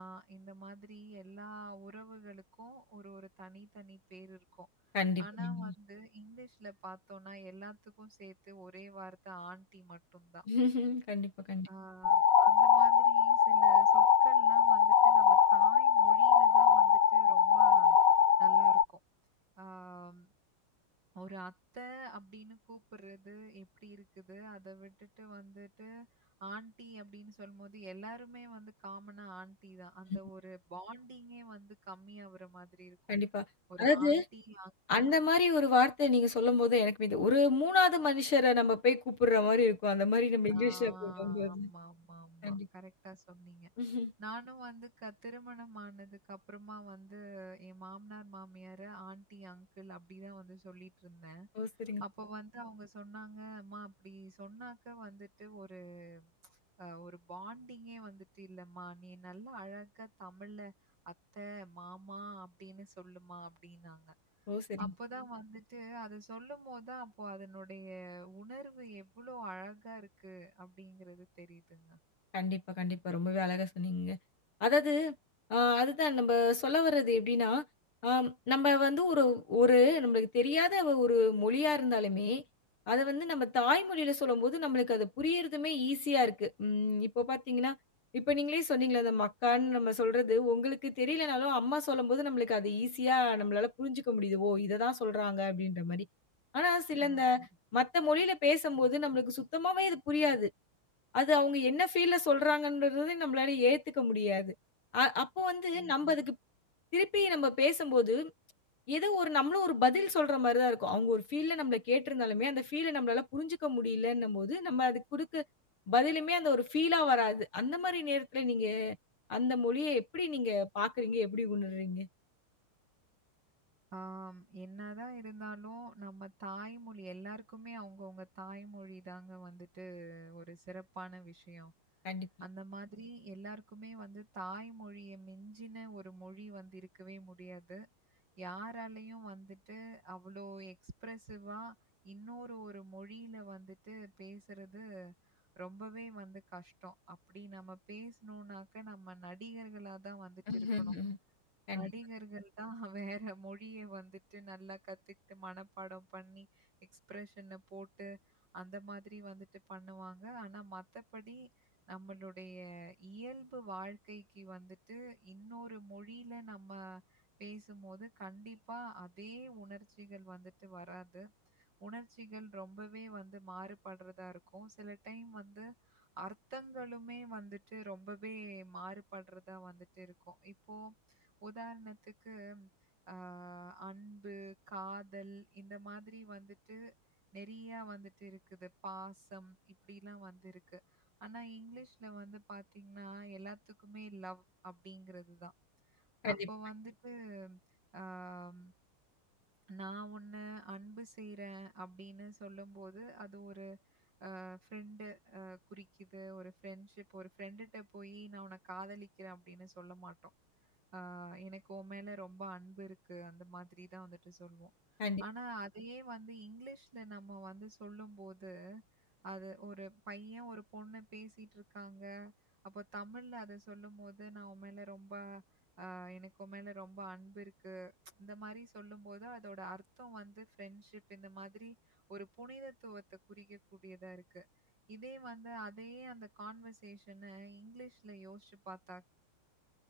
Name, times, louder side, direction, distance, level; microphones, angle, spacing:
voice 1, 0.0-4.7 5.2-10.5 11.7-18.0 18.4-19.0 19.6-20.3 21.1-33.0 33.7-35.1 40.5-51.5 52.0-60.7 61.1-64.1 64.4-72.0 97.0-97.5 105.7-106.2 123.9-131.7 132.4-137.9 138.4-141.8 142.0-145.1 145.6-150.9 151.7-155.0 155.3-156.7 157.1-158.2 158.5-161.5 161.9-182.7 183.1-186.9 187.3-190.8 191.2-195.5 196.3-197.6 197.9-198.7 199.7-203.8 204.2-210.3 210.9-214.7 215.2-218.8 219.2-222.3 222.6-225.4 225.8-234.5 234.9-239.1, right 2 dB, 50° right, 6.2 m, -48 dB
voice 2, 4.9-5.7 10.5-11.7 30.1-30.2 33.1-33.4 33.8-34.2 34.9-41.7 42.4-42.7 43.8-44.1 51.6-52.0 64.5-64.9 72.3-74.2 74.6-75.2 75.5-77.7 78.0-82.4 82.9-87.8 88.1-96.1 96.5-97.5 97.7-100.5 101.1-104.5 104.9-106.4 106.9-108.3 108.9-115.4 115.9-119.0 119.3-122.1 132.1-132.3 150.5-151.2 151.7-151.9 196.2-196.5 215.0-215.2, left 4 dB, 75° left, 5.7 m, -30 dB
sound 1, 12.0-18.9, left 8 dB, 55° left, 2.0 m, -23 dB
omnidirectional pair, 2.4 m